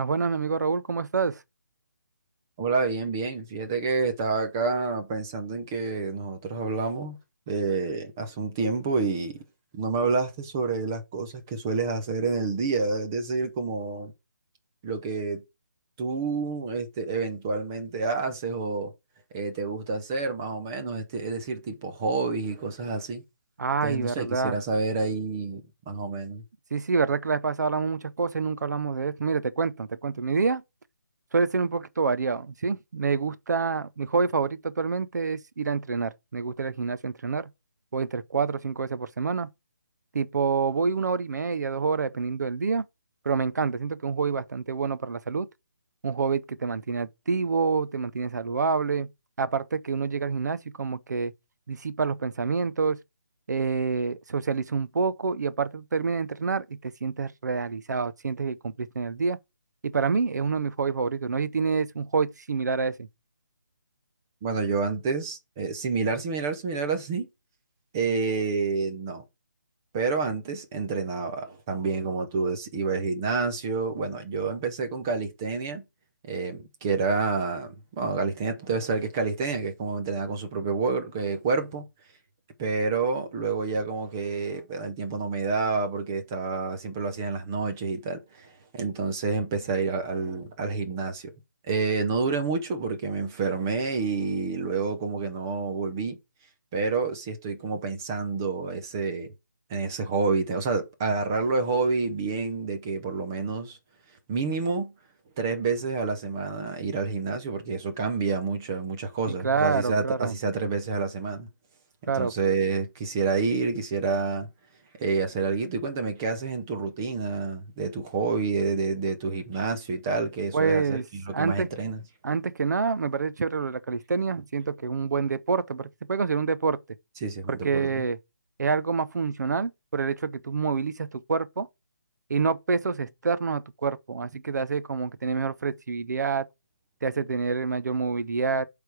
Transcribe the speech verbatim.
Ah, buenas, mi amigo Raúl, ¿cómo estás? Hola, bien, bien. Fíjate que estaba acá pensando en que nosotros hablamos eh, hace un tiempo y no me hablaste sobre las cosas que sueles hacer en el día, es decir, como lo que tú este, eventualmente haces o eh, te gusta hacer más o menos, este, es decir, tipo hobbies y cosas así. Entonces, Ay, no sé, quisiera verdad. saber ahí más o menos. Sí, sí, verdad que la vez pasada hablamos muchas cosas y nunca hablamos de esto. Mire, te cuento, te cuento. Mi día suele ser un poquito variado, ¿sí? Me gusta, mi hobby favorito actualmente es ir a entrenar. Me gusta ir al gimnasio a entrenar. Voy entre cuatro o cinco veces por semana. Tipo, voy una hora y media, dos horas, dependiendo del día. Pero me encanta, siento que es un hobby bastante bueno para la salud. Un hobby que te mantiene activo, te mantiene saludable. Aparte que uno llega al gimnasio y como que disipa los pensamientos, eh, socializa un poco y aparte tú terminas de entrenar y te sientes realizado, sientes que cumpliste en el día. Y para mí es uno de mis hobbies favoritos. No sé si tienes un hobby similar a ese. Bueno, yo antes, eh, similar, similar, similar así, eh, no. Pero antes entrenaba también, como tú decías, iba al gimnasio. Bueno, yo empecé con calistenia, eh, que era, bueno, calistenia, tú debes saber qué es calistenia, que es como entrenar con su propio cuer- eh, cuerpo. Pero luego ya como que bueno, el tiempo no me daba porque estaba, siempre lo hacía en las noches y tal. Entonces empecé a ir a- al, al gimnasio. Eh, no duré mucho porque me enfermé y luego como que no volví, pero sí estoy como pensando ese, en ese hobby. O sea, agarrarlo de hobby bien, de que por lo menos mínimo tres veces a la semana ir al gimnasio, porque eso cambia mucho, muchas Sí, cosas. O sea, así claro, sea, así claro, sea tres veces a la semana. claro. Entonces quisiera ir, quisiera eh, hacer algo. Y cuéntame, ¿qué haces en tu rutina, de tu hobby, de, de- de tu gimnasio y tal? ¿Qué sueles hacer? ¿Qué es Pues lo que más antes, entrenas? antes que nada, me parece chévere lo de la calistenia. Siento que es un buen deporte, porque se puede considerar un deporte, Sí, sí, es un deporte. porque es algo más funcional por el hecho de que tú movilizas tu cuerpo y no pesos externos a tu cuerpo. Así que te hace como que tener mejor flexibilidad, te hace tener mayor movilidad.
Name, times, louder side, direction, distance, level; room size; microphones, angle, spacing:
voice 1, 0.0-1.4 23.6-24.6 26.7-30.6 31.3-37.5 37.9-39.5 40.1-42.8 43.2-45.5 46.0-49.1 49.4-51.3 51.7-53.0 53.5-59.4 59.8-63.1 109.3-110.3 112.1-112.3 120.5-121.7 122.2-126.8 127.5-128.2 128.6-131.7 132.3-136.5 137.0-138.6, right 5 dB, 65° right, 0.6 m, -27 dB
voice 2, 2.6-7.2 7.5-9.4 9.7-14.1 14.8-15.4 16.0-18.9 19.3-23.2 23.8-26.4 64.4-67.3 67.9-69.2 69.9-75.8 76.3-81.9 82.6-91.3 91.7-96.2 96.7-99.3 99.7-103.8 104.3-104.9 105.4-111.5 112.1-114.5 115.0-122.0 127.2-128.0, right 4 dB, 10° right, 0.4 m, -28 dB
8.1 x 3.4 x 4.5 m
hypercardioid pair, 175°, 10 cm